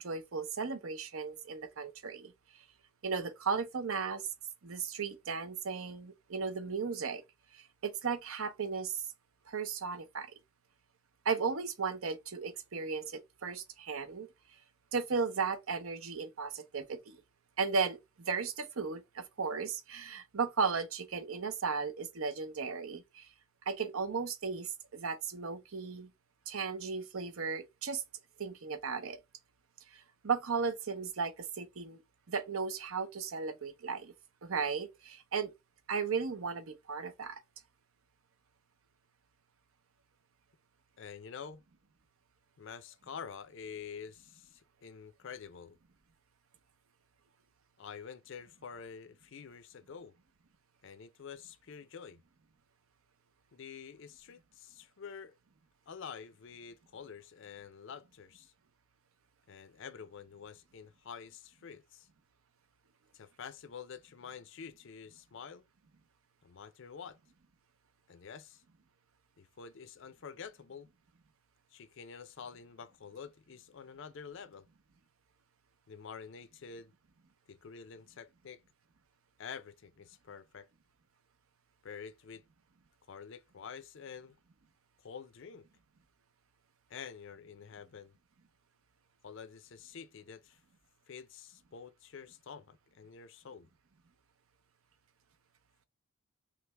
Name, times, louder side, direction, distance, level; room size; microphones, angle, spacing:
voice 1, 0.0-2.3 3.0-4.2 4.6-7.2 7.5-8.9 9.5-10.3 11.2-14.3 14.9-17.2 17.6-23.3 23.7-26.1 26.5-28.0 28.4-29.2 29.9-32.0 32.3-34.1 34.4-35.5 35.9-37.4, right 5 dB, 70° right, 0.7 m, -35 dB
voice 2, 41.0-41.6 42.6-45.8 47.8-50.1 50.8-52.2 53.5-55.4 55.9-58.5 59.5-62.1 63.1-65.7 66.4-67.2 68.1-68.6 69.4-70.9 71.7-74.7 75.9-76.9 77.5-78.6 79.4-80.7 81.8-82.4 83.1-84.4 85.0-85.7 86.9-88.1 89.2-90.6 91.1-93.7, left 6 dB, 55° left, 0.4 m, -48 dB
3.3 x 3.2 x 3.2 m
head